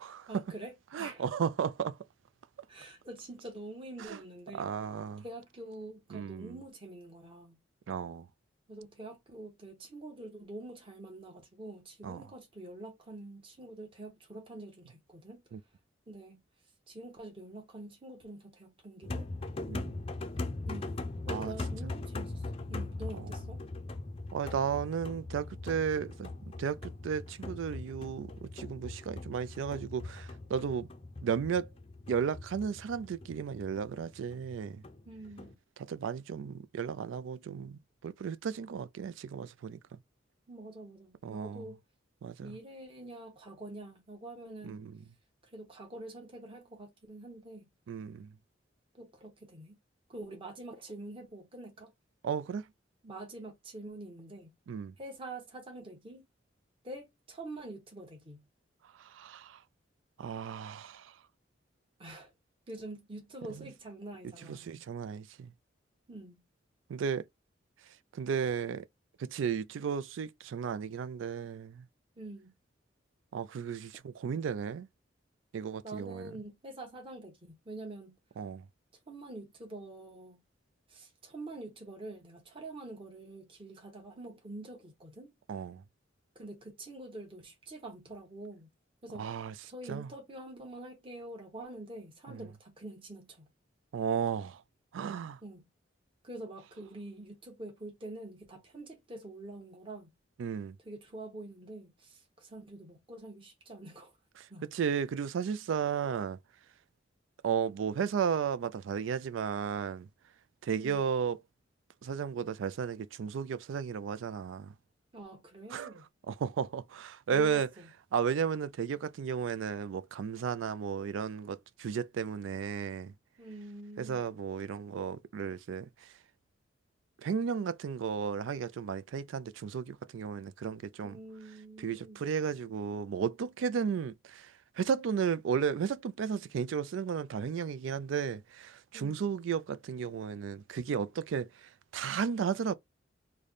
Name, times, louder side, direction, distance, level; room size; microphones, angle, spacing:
voice 1, 0.3-1.3 2.7-4.7 5.2-7.6 8.7-15.4 16.1-16.4 16.9-19.3 20.7-23.6 35.0-35.5 40.5-41.8 42.4-44.8 45.4-47.7 48.9-49.8 50.1-51.9 53.0-54.5 55.0-56.2 56.8-58.5 62.0-62.3 62.7-64.7 66.1-66.3 72.2-72.5 75.8-78.2 79.1-80.4 80.9-85.3 86.3-88.7 89.0-89.3 89.6-93.5 95.4-95.6 96.2-100.1 100.8-104.1 104.5-104.7 110.7-111.0 115.1-116.1 117.3-117.9 123.4-124.3 131.0-132.2 138.9-139.3, right 2 dB, 30° right, 1.0 m, -46 dB
voice 2, 0.9-2.0 4.1-4.2 4.5-5.2 6.1-6.6 7.9-8.3 12.0-12.2 15.5-15.6 19.7-20.0 21.3-21.5 23.1-23.2 24.3-26.3 26.6-30.9 31.2-31.7 32.1-34.8 35.9-39.8 41.2-41.7 42.2-42.5 44.6-44.9 47.9-48.3 52.2-52.6 54.7-54.9 59.1-59.6 60.2-61.1 64.5-65.5 66.9-67.2 68.1-68.9 69.2-71.8 73.3-74.9 75.5-76.3 78.4-78.6 85.5-85.8 89.2-89.5 89.9-90.1 92.3-92.4 93.9-94.6 94.9-95.4 100.4-100.8 104.7-106.4 107.4-110.1 110.6-111.4 112.0-114.7 115.7-115.9 116.3-117.7 118.1-123.1 124.0-125.9 127.2-131.2 131.8-134.5 134.8-141.5 141.9-142.7, right 7 dB, 90° right, 0.3 m, -34 dB
sound 1, 19.0-35.5, left 2 dB, 30° left, 0.5 m, -41 dB
3.3 x 2.2 x 3.9 m
head